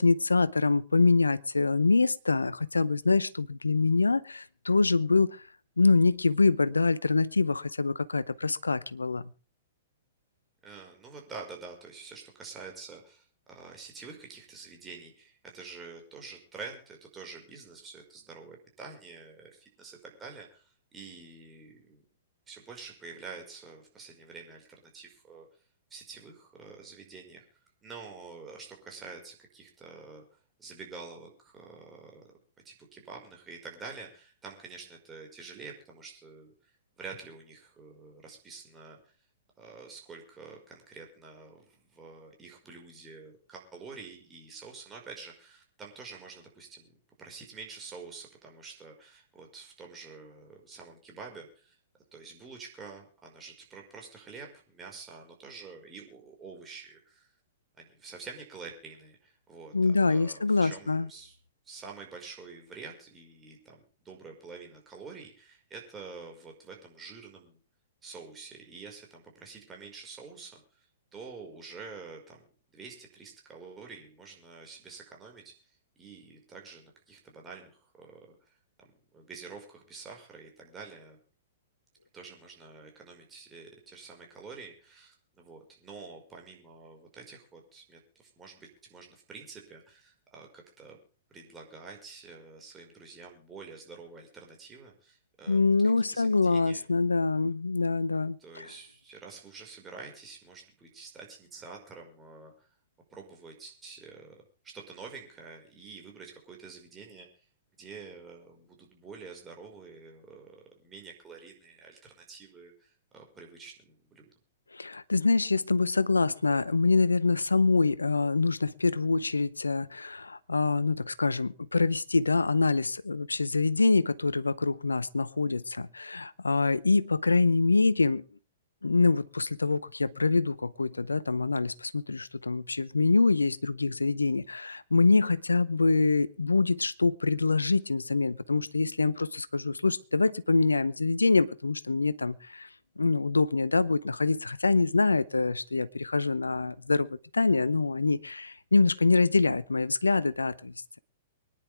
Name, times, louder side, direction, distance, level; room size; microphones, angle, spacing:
voice 1, 0.0-5.4 5.8-9.3 59.7-61.1 95.5-98.4 114.7-128.2 128.8-142.7 143.0-151.0, left 3 dB, 85° left, 0.6 m, -25 dB
voice 2, 10.6-22.0 22.5-25.5 25.9-27.5 27.8-32.2 32.6-39.2 39.6-51.8 52.1-57.3 57.7-61.4 61.7-67.6 68.0-70.9 71.1-81.2 82.1-91.0 91.3-96.9 98.4-102.7 103.1-107.4 107.8-114.3, right 4 dB, 15° right, 5.3 m, -47 dB
24.5 x 10.5 x 3.5 m
figure-of-eight pair, 115°, 0 cm